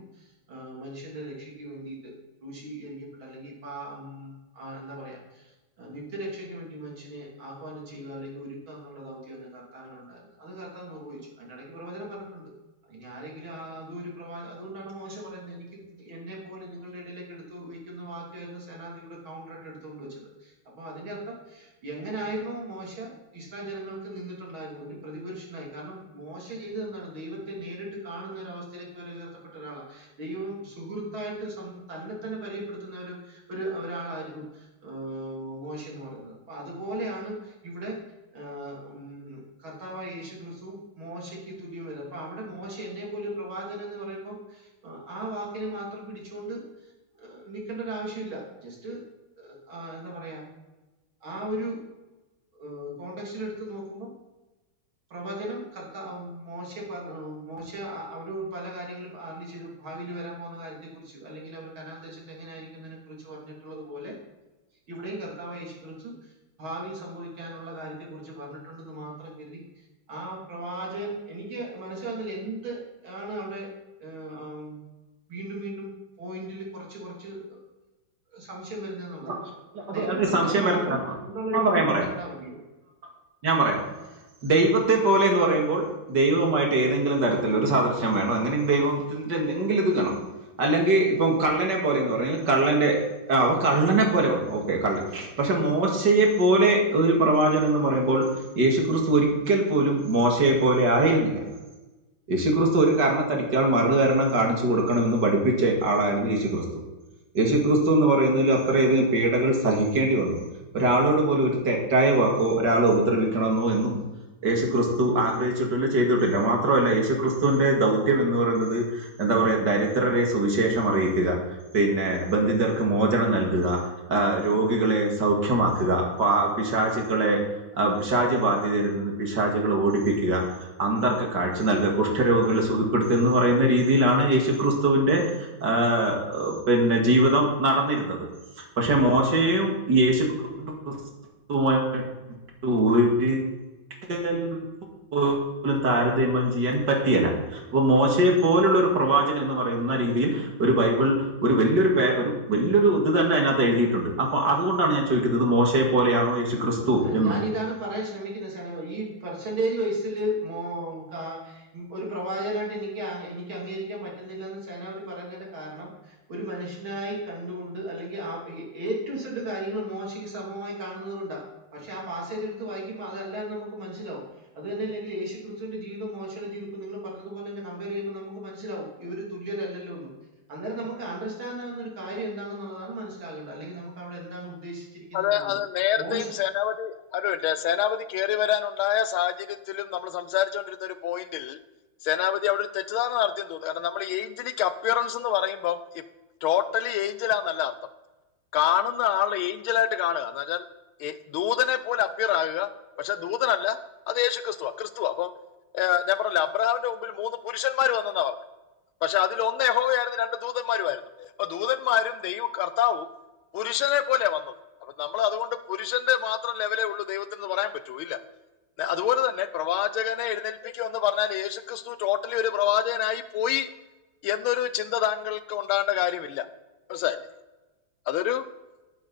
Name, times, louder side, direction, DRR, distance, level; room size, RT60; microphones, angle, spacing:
voice 1, 0.0-5.5 5.8-12.5 12.9-38.0 38.3-46.6 47.2-49.0 49.4-50.4 51.2-51.8 52.5-54.1 55.1-64.1 64.9-66.2 66.6-69.6 70.1-73.7 74.0-74.8 75.3-75.9 76.2-77.6 78.3-79.4 79.9-82.6 157.0-171.4 171.7-180.1 180.5-185.6 186.0-186.3, right 1 dB, 75° right, -3 dB, 3.8 m, -36 dB
voice 2, 79.8-81.1 81.5-82.0 83.4-83.8 84.4-90.1 90.6-93.0 93.3-98.3 98.6-101.4 102.3-106.6 107.3-110.4 110.7-114.0 114.4-121.4 121.7-123.8 124.1-127.4 127.7-130.4 130.8-138.3 138.8-140.3 140.6-141.0 141.5-142.0 142.6-143.4 144.1-144.6 145.1-157.3, right 1 dB, 55° right, 1 dB, 2.8 m, -22 dB
voice 3, 185.1-191.6 192.0-196.0 196.4-197.7 198.5-200.6 201.0-202.7 203.0-203.8 204.1-205.3 205.7-208.4 209.0-213.1 213.5-214.6 214.8-218.2 218.8-223.7 224.2-226.5 226.9-227.2 228.1-228.4, left 11 dB, 85° left, 14 dB, 1.5 m, -26 dB
11.0 x 10.5 x 4.1 m, 1.1 s
omnidirectional pair, 2.2 m